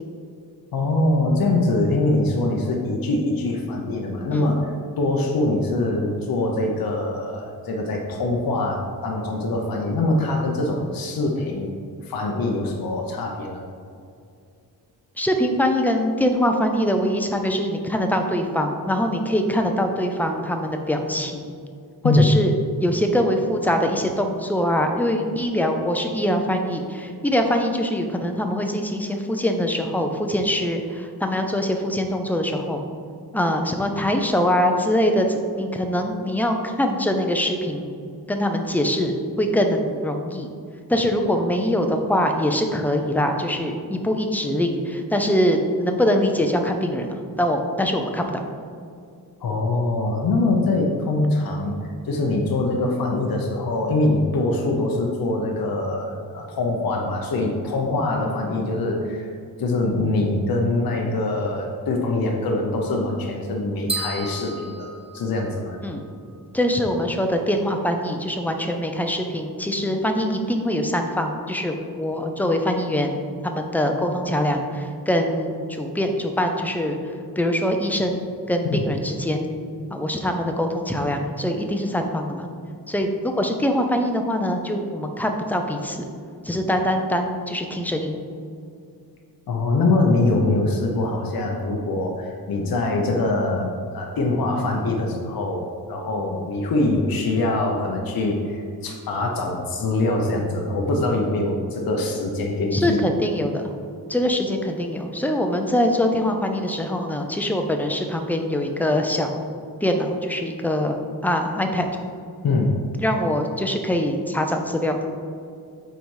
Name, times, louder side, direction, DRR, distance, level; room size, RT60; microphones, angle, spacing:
voice 1, 0.7-11.7 12.0-13.6 22.0-22.3 49.4-51.8 52.0-59.3 59.6-65.8 78.6-78.9 89.5-103.0 112.4-112.7, left 2 dB, 60° left, 1 dB, 0.8 m, -23 dB
voice 2, 15.2-21.5 22.0-22.5 22.8-32.8 33.3-37.9 38.3-40.5 40.9-48.4 65.8-66.0 66.5-77.0 77.4-79.5 79.9-82.5 82.9-86.1 86.4-88.2 102.7-103.7 104.1-109.5 109.8-111.9 113.0-115.1, equal, 5° left, 4 dB, 0.5 m, -23 dB
sound 1, 63.9-65.8, right 1 dB, 15° right, 0.9 m, -32 dB
8.1 x 4.1 x 4.8 m, 2.4 s
wide cardioid pair, 155°, 39 cm